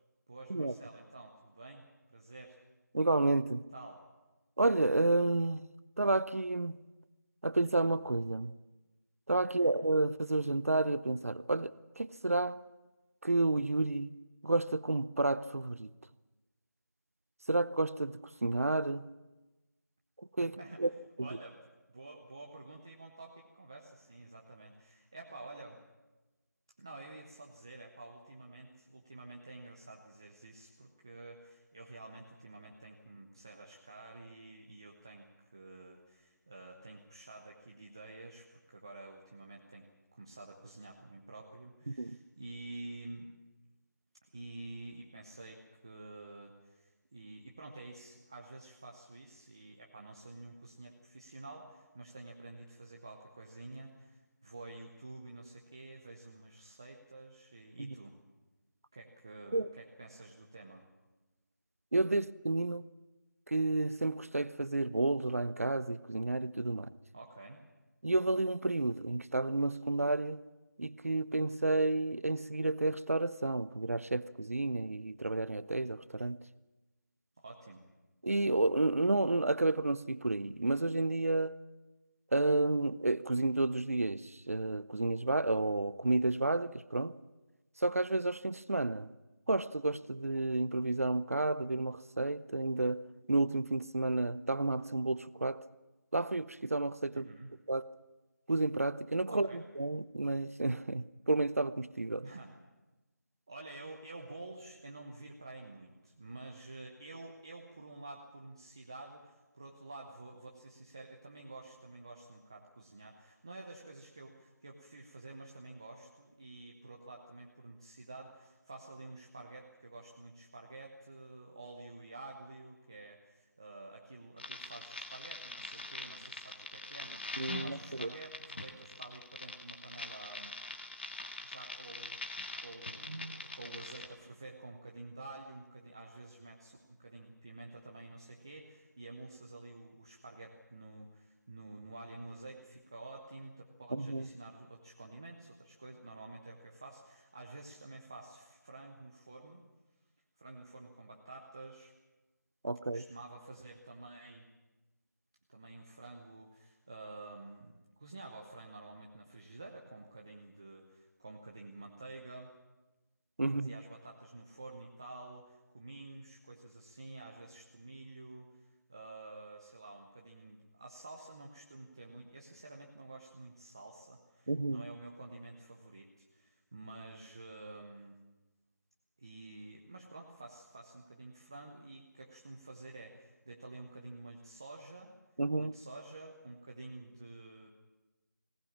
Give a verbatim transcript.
Boas, Marcelo, então, tudo bem? Prazer. Igualmente. Tal. Olha, hum, estava aqui a pensar uma coisa. Estava aqui a fazer o jantar e a pensar, olha, o que é que será que o Yuri gosta como prato favorito? Será que gosta de cozinhar? O que é que gosta de fazer? Olha, boa, boa pergunta e bom tópico de conversa, sim, exatamente. Epá, olha, não, eu ia só dizer, epá, ultimamente, ultimamente é engraçado dizeres isso porque eu realmente ultimamente tenho que me desenrascar e, e eu tenho que, ah, tenho puxado aqui de ideias porque agora ultimamente tenho começado a cozinhar por mim próprio e, e, e pensei que. E, e pronto, é isso. Às vezes faço isso e epá, não sou nenhum cozinheiro profissional, mas tenho aprendido a fazer qualquer coisinha. Vou a YouTube e não sei o quê, vejo umas receitas e, e tu? O que é que, o que é que pensas do tema? Eu desde pequenino que sempre gostei de fazer bolos lá em casa e cozinhar e tudo mais. Ok. E houve ali um período em que estava numa secundária e que pensei em seguir até a restauração, virar chefe de cozinha e trabalhar em hotéis ou restaurantes. Ótimo. E oh, não, acabei por não seguir por aí. Mas hoje em dia hum, eh, cozinho todos os dias eh, cozinhas ba- ou comidas básicas, pronto. Só que às vezes aos fins de semana gosto, gosto de improvisar um bocado, ver uma receita. Ainda no último fim de semana estava-me a apetecer um bolo de chocolate. Lá fui eu pesquisar uma receita de chocolate, pus em prática. Não correu Ok. muito bem, mas pelo menos estava comestível. Olha, eu, eu bolos, eu não me viro para aí muito, mas eh, eu, eu por um lado por necessidade, por outro lado vou, vou-te ser sincero, eu também gosto, também gosto um bocado de cozinhar. Não é das coisas que eu, que eu prefiro fazer, mas também gosto. E por outro lado também por necessidade, faço ali um esparguete, porque eu gosto muito de esparguete, óleo e aglio, que é ah, aquilo, aquilo que faz o esparguete, não sei o quê, não sei se sabes o que é que é, mas Hum, faz não o sabia. esparguete, deitas para ali para dentro de uma panela já com, com, com o azeite a ferver, com um bocadinho de alho, um bocadinho, às vezes mete-se um bocadinho de pimenta também, não sei o quê, e amulsas ali o, o esparguete no, no, no alho e no azeite, fica ótimo. T- Podes Uhum. adicionar outros condimentos, outras coisas, normalmente é o que eu faço. Às vezes também faço frango no forno, frango no forno com batatas. Ok. Costumava fazer também também um frango, ahm, cozinhava o frango normalmente na frigideira com um bocadinho de, com um bocadinho de manteiga, fazia Uhum. as batatas no forno e tal, cominhos, coisas assim, às vezes tomilho, ah, sei lá, um bocadinho. A salsa não costumo ter muito, eu sinceramente não gosto muito de salsa, não é o Uhum. meu condimento favorito, mas. ahm, e, mas pronto, faço, faço um bocadinho de frango e o que eu costumo fazer é deito ali um bocadinho de molho de soja, molho de Uhum. soja, um bocadinho de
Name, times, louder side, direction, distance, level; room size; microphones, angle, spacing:
voice 1, 0.3-2.6 3.7-4.0 9.4-9.7 20.4-20.8 21.2-21.6 21.9-25.8 26.8-43.3 44.3-58.2 58.9-60.8 67.1-67.6 77.4-77.8 97.1-97.5 99.3-99.7 102.2-102.5 103.5-130.5 131.4-149.6 150.4-151.9 152.9-154.5 155.5-162.5 163.5-178.2 179.2-185.1 185.6-187.7, right 2 dB, 15° right, 0.7 m, -50 dB
voice 2, 2.9-3.6 4.6-5.7 6.0-6.8 7.4-8.5 9.3-12.6 13.2-14.1 14.4-15.9 17.5-19.1 20.4-20.9 21.2-21.3 41.9-42.2 57.8-57.9 59.5-59.7 61.9-62.8 63.5-66.9 68.0-70.4 70.8-76.4 78.2-81.6 82.3-87.1 87.8-89.1 89.5-93.0 93.3-95.6 96.1-97.3 97.7-97.8 98.5-102.2 127.4-128.1 133.1-133.4 143.9-144.3 152.6-153.0 163.4-163.7 174.5-174.8 185.4-185.7, right 2 dB, 50° right, 0.6 m, -31 dB
sound 1, 124.4-134.1, left 2 dB, 35° left, 1.8 m, -43 dB
20.0 x 18.5 x 7.3 m
figure-of-eight pair, 175°, 10 cm